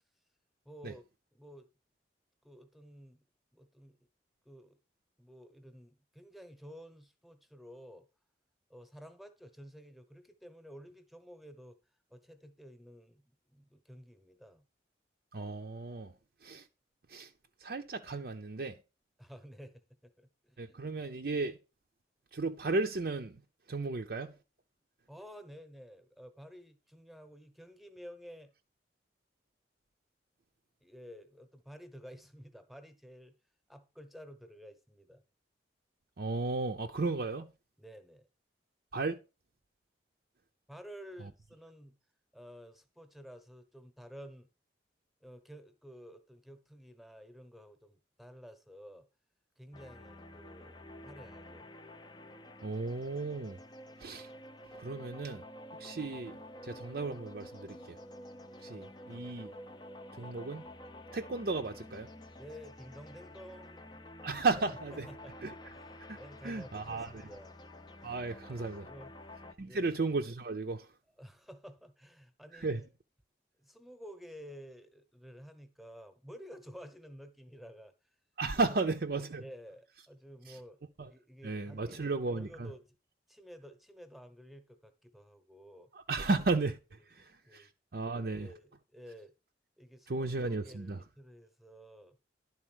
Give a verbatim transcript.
네. 뭐 뭐 그 어떤 어떤 그 뭐 이런 굉장히 좋은 스포츠로 어, 사랑받죠, 전 세계적으로. 그렇기 때문에 올림픽 종목에도 어, 채택되어 있는 그 경기입니다. 어, 살짝 감이 왔는데, 아, 네. 네, 그러면 이게 주로 발을 쓰는 종목일까요? 아, 네네. 어, 발이 중요하고 이 경기명에 예, 어떤 발이 들어가 있습니다. 발이 제일 앞 글자로 들어가 있습니다. 어, 아, 그런가요? 네네. 발? 발을 어, 쓰는 어, 스포츠라서 좀 다른 어, 겨, 그 어떤 격투기나 이런 거하고 좀 달라서 굉장히 그 화려하죠. 오, 그러면은 혹시 제가 정답을 한번 말씀드릴게요. 혹시 이 종목은 태권도가 맞을까요? 네, 딩동댕동. 네. 네, 잘 아, 네. 맞추셨습니다. 아, 예, 감사합니다. 어, 네. 힌트를 좋은 걸 주셔가지고. 아니, 네. 스무고개를 하니까 머리가 좋아지는 느낌이라가 아, 네, 맞아요. 예, 아주 뭐 이- 이게 네, 한 끼니 맞추려고 하니까. 먹어도 치매도 치매도 안 걸릴 것 같기도 하고 아, 네. 그, 아, 네. 예, 예, 이게 좋은 스무고개를 시간이었습니다. 기초로 해서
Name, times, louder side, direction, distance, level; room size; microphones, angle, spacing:
voice 1, 0.6-1.0 1.3-1.7 2.4-3.2 3.5-4.0 4.4-4.8 5.2-8.1 8.7-11.8 12.1-14.6 19.2-20.8 25.1-28.5 30.8-33.4 33.7-35.2 37.8-38.3 40.7-42.0 42.3-44.5 45.2-49.1 49.6-51.7 60.1-60.4 62.3-64.0 64.9-65.4 65.7-67.5 68.5-69.1 69.6-69.9 71.2-72.9 73.6-77.9 79.1-80.8 81.1-82.9 83.3-85.9 87.2-87.7 88.4-89.3 89.8-92.2, equal, ahead, 1.0 m, -52 dB
voice 2, 15.3-16.1 16.4-16.7 17.1-17.3 17.6-18.8 20.6-21.6 22.3-23.4 23.7-24.3 36.2-37.5 38.9-39.2 52.6-53.6 54.0-54.3 54.7-55.4 55.8-58.0 58.6-59.5 60.1-60.6 61.1-62.1 64.2-65.1 65.4-65.7 66.1-67.2 68.0-68.9 69.6-70.9 72.5-72.8 78.4-79.4 80.5-80.6 81.0-81.1 81.4-82.7 85.9-88.5 90.1-91.0, right 3 dB, 55° right, 0.6 m, -34 dB
sound 1, 49.7-69.5, left 1 dB, 25° left, 0.6 m, -50 dB
11.0 x 4.1 x 6.2 m
head